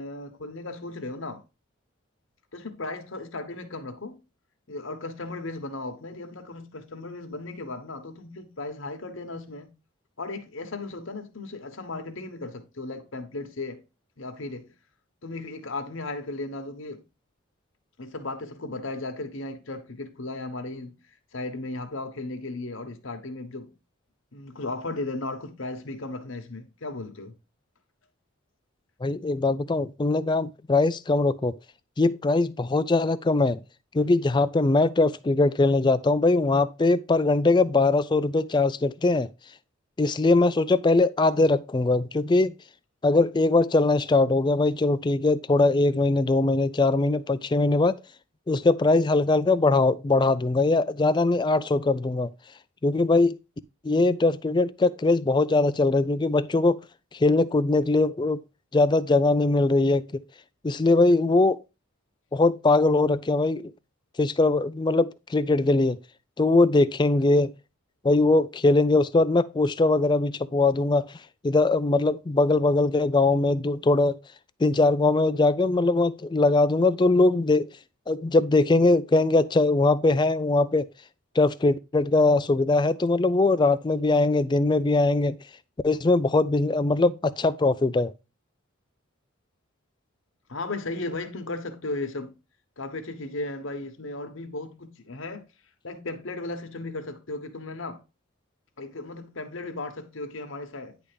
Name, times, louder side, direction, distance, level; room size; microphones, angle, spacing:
voice 1, 0.0-1.4 2.5-4.3 4.7-9.7 10.2-13.8 14.2-14.7 15.2-17.0 18.0-21.0 21.3-23.8 24.3-27.3 90.5-92.4 92.8-95.4 95.8-98.0 98.8-101.0, left 2 dB, 60° left, 1.2 m, -36 dB
voice 2, 29.0-31.6 32.0-33.6 33.9-39.3 40.0-42.5 43.0-48.0 48.5-52.3 52.8-53.4 53.8-56.8 57.1-58.4 58.7-60.0 60.6-61.6 62.3-63.7 64.2-66.0 66.4-67.5 68.0-71.2 71.4-74.2 74.6-77.7 78.1-80.9 81.4-85.4 85.8-88.1, left 2 dB, 20° left, 0.3 m, -21 dB
10.0 x 3.4 x 5.1 m
head